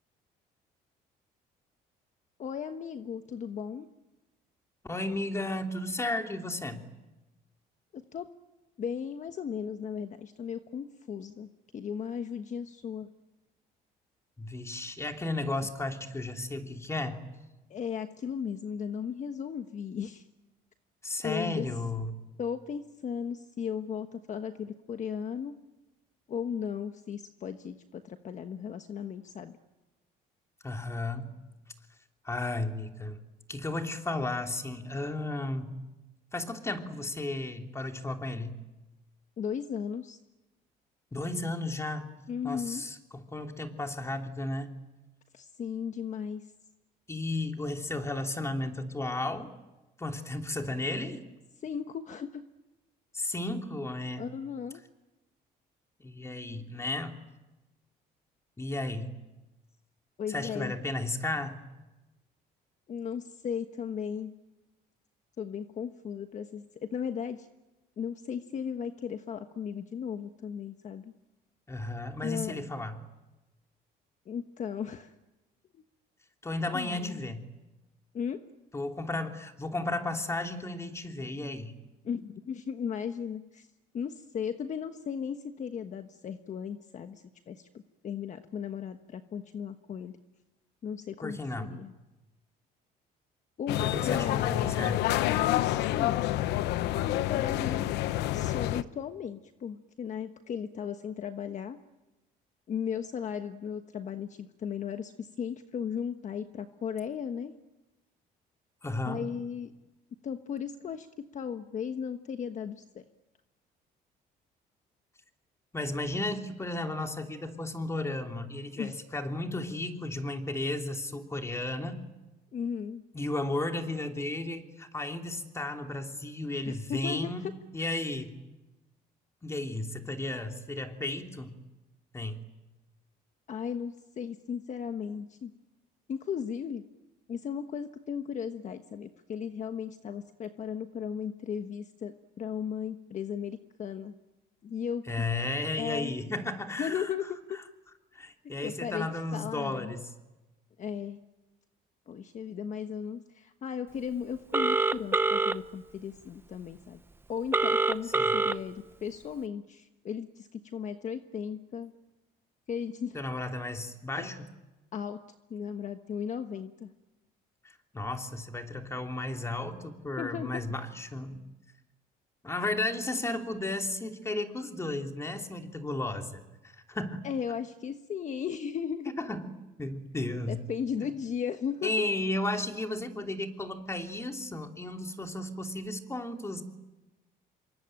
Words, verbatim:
Oi, amigo, tudo bom? Oi, amiga, tudo certo? E você? Eu tô bem, mais ou menos, na verdade. Tô meio confusa. Queria uma ajudinha sua. Vixe, é aquele negócio que eu acho que eu já sei o que que é? É aquilo mesmo, ainda não me resolvi. Eu ainda Sério? estou pensando se eu volto a falar com aquele coreano ou não, se isso pode, tipo, atrapalhar meu relacionamento, sabe? Aham. Ai, amiga, o que que eu vou te falar, assim? ahn, Faz quanto tempo que você parou de falar com ele? Dois anos. Dois anos já. Nossa, Uhum. co- como que o tempo passa rápido, né? Sim, demais. E o seu relacionamento atual, quanto tempo você tá nele? Cinco. Cinco, é. Aham. E aí, né? E aí? Você Pois acha que vale a é. pena arriscar? Não sei também. Tô bem confusa pra ser sincera. Na verdade, não sei se ele vai querer falar comigo de novo também, sabe? Aham. Mas e se ele Ah, falar? então, Tô indo amanhã te ver. hum? Tô comprar, vou comprar passagem, tô indo aí te ver. E aí? Imagina. Não sei, eu também não sei nem se teria dado certo antes, sabe? Se eu tivesse, tipo, terminado com meu namorado pra continuar com ele. Não sei Por como que que não? seria. O que você acha que não deu Porque certo? agora a gente conversa só virtualmente, porque na época ele tava sem trabalhar. Meu salário do meu trabalho antigo também não era o suficiente para eu juntar e ir para a Coreia, né? Aham. Aí, então por isso que eu acho que talvez não teria dado certo. Mas imagina que, por exemplo, a nossa vida fosse um dorama e ele tivesse ficado muito rico de uma empresa sul-coreana Uhum. e o amor da vida dele ainda está no Brasil e ele vem. E aí? E aí? Você teria, você teria peito? Tem. Ai, não sei, sinceramente. Inclusive, isso é uma coisa que eu tenho curiosidade, sabe? Porque ele realmente estava se preparando para uma entrevista para uma empresa americana. E eu fico, É, e é, aí? E aí eu você tá parei de nadando nos falar. dólares. É, poxa vida, mas eu não. Ah, eu queria, mu- eu fiquei muito curiosa para saber como teria sido também, sabe? Ou então, como que seria Sim. ele pessoalmente. Ele disse que tinha um metro e oitenta, que a Teu gente namorado é mais baixo? alto, meu namorado tem um e noventa. Nossa, você vai trocar o mais alto por mais baixo? Na verdade, se a senhora pudesse, ficaria com os dois, né, senhorita gulosa? É, eu acho que sim, hein? Meu Deus. Depende do dia. E eu acho que você poderia colocar isso em um dos seus possíveis contos.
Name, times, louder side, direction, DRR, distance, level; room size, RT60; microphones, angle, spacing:
voice 1, 2.4-3.9 7.9-8.3 8.8-13.1 17.7-20.3 21.2-21.7 22.4-25.6 26.3-29.6 39.4-40.2 42.3-42.8 45.3-46.5 51.6-52.4 54.2-54.8 60.2-60.7 62.9-64.3 65.4-67.5 68.0-71.1 72.2-72.6 74.3-75.1 75.7-75.8 76.7-77.2 78.1-78.4 82.0-83.7 83.9-90.1 90.8-91.9 93.6-94.5 95.8-96.3 96.9-97.9 98.3-101.8 102.7-107.5 109.1-109.7 110.2-113.0 118.7-119.0 122.5-123.0 126.7-127.5 133.5-135.5 136.1-136.8 137.3-144.1 144.6-145.0 145.7-146.2 146.8-147.6 148.6-149.9 150.8-151.2 152.1-157.0 157.3-161.9 162.7-163.2 164.2-164.3 164.9-165.2 165.5-166.9 170.2-170.5 177.2-179.1 180.5-181.9, left 7 dB, 45° left, 8 dB, 1.3 m, -36 dB
voice 2, 4.8-6.8 14.4-17.2 21.0-22.1 30.6-31.4 32.2-33.2 33.5-35.8 36.3-38.5 41.1-42.1 42.4-44.7 47.1-49.5 50.0-51.2 53.1-54.3 56.0-57.2 58.6-59.1 60.3-61.6 71.7-73.0 76.4-77.4 78.7-81.7 91.2-91.7 93.8-95.0 108.8-109.2 115.7-122.0 123.1-128.3 129.4-131.6 132.1-132.4 145.1-147.1 148.1-150.1 158.1-158.4 163.1-164.5 167.9-171.4 172.4-177.2 179.0-179.4 179.8-180.6 181.8-186.6, left 2 dB, 15° left, 4 dB, 3.0 m, -34 dB
sound 1, 93.7-98.8, left 14 dB, 90° left, 0.9 m, -28 dB
Telephone, 154.5-155.5 157.5-158.5, right 2 dB, 15° right, 0.9 m, -25 dB
27.5 x 23.5 x 9.0 m, 1.1 s
cardioid pair, 110°, 17 cm